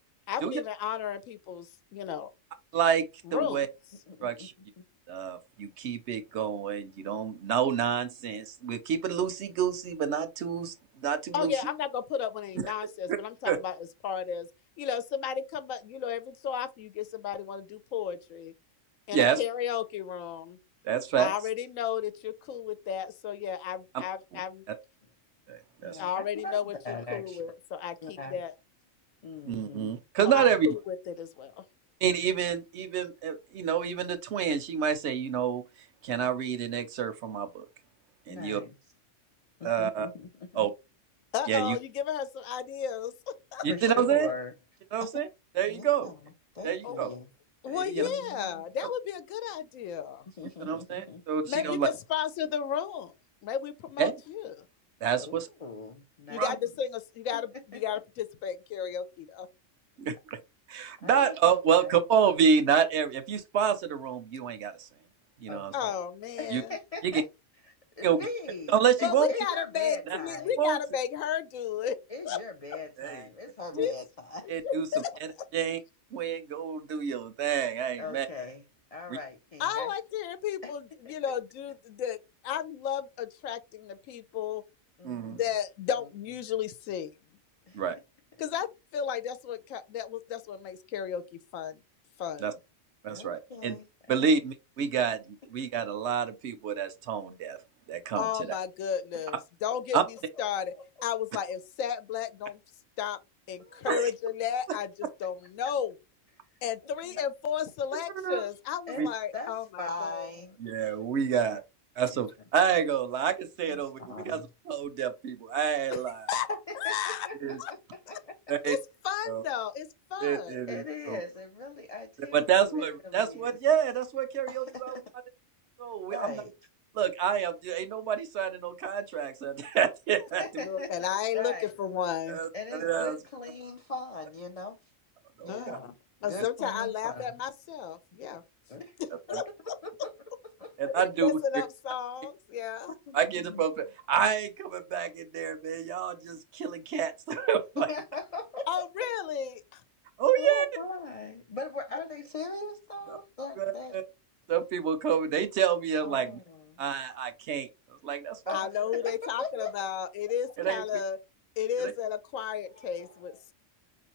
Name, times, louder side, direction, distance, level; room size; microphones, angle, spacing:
voice 1, 0.3-2.3 3.2-3.6 11.3-13.8 14.0-14.5 14.8-18.5 19.1-20.6 21.2-24.7 26.0-28.5 30.2-31.6 41.3-43.7 46.8-47.2 47.6-50.2 51.5-53.1 53.4-54.7 56.3-59.5 65.7-66.8 69.0-72.0 72.2-72.4 73.8-73.9 74.4-75.1 79.6-82.2 82.4-84.6 85.3-87.1 88.4-91.8 92.2-92.4 98.2-100.7 101.0-102.6 103.0-103.2 103.5-105.9 106.6-110.3 115.9-116.0 116.3-116.5 116.7-117.3 117.6-117.7 118.1-118.2 118.6-118.8 119.0-120.6 130.6-132.4 135.5-135.9 136.2-138.4 139.0-139.4 140.9-142.9 148.7-149.8 158.5-161.2 161.6-163.5, left 9 dB, 85° left, 1.0 m, -33 dB
voice 2, 2.7-3.1 3.3-3.7 4.2-4.5 5.1-11.5 13.1-13.2 13.4-13.6 19.1-19.4 20.8-21.3 25.5-26.0 29.5-30.7 32.0-35.6 36.0-37.7 38.3-38.6 39.6-40.1 40.5-40.7 41.5-41.8 43.6-44.3 44.9-45.3 45.6-46.1 46.6-47.1 47.7-48.1 50.7-51.9 54.0-54.1 55.0-55.5 56.4-56.5 60.0-60.4 60.7-64.9 65.4-65.7 66.5-66.6 67.0-67.2 68.0-68.2 68.7-69.3 70.6-70.8 73.0-73.2 73.7-73.9 74.5-74.9 75.5-75.8 76.1-78.3 85.0-85.4 87.7-88.0 92.4-92.5 93.0-93.8 94.1-97.6 97.9-98.3 99.9-100.0 103.9-104.1 108.2-108.4 109.0-109.1 110.6-111.6 112.0-114.4 114.7-116.3 117.4-117.6 118.5-118.8 119.3-119.4 120.2-121.2 122.3-124.9 125.8-126.4 126.9-130.4 132.3-133.2 135.4-135.6 139.3-139.4 140.8-141.3 143.1-147.9 150.2-150.7 153.6-154.0 154.5-156.4 156.8-157.7 158.0-158.6 160.6-160.8 161.8-161.9, right 8 dB, 65° right, 0.8 m, -28 dB
voice 3, 4.1-4.5 4.8-4.9 25.8-26.6 26.8-27.4 28.0-28.4 29.2-29.8 30.4-30.5 38.3-38.8 39.6-40.7 43.7-44.5 45.0-45.1 45.7-46.2 46.5-47.3 47.9-48.6 50.3-51.2 51.6-51.7 55.2-56.6 57.3-57.4 57.7-57.8 61.0-61.9 65.5-66.0 66.4-67.2 67.7-70.5 72.1-74.5 76.9-77.0 78.0-78.6 78.9-79.9 80.6-80.7 81.1-81.2 85.0-85.4 87.7-88.0 93.1-94.3 103.6-103.9 107.0-107.2 108.9-110.6 111.3-111.6 112.1-112.2 113.7-114.5 116.5-117.6 118.1-118.5 120.7-123.6 124.5-125.0 126.0-126.5 130.4-131.7 132.5-134.8 135.4-135.9 136.2-137.2 138.7-139.0 139.3-139.4 139.8-140.1 140.6-140.7 143.1-143.6 147.8-148.8 150.4-154.0 156.0-156.8 158.5-159.7 162.7-163.4, left 3 dB, 60° left, 0.4 m, -40 dB
4.7 x 2.5 x 2.9 m
omnidirectional pair, 1.3 m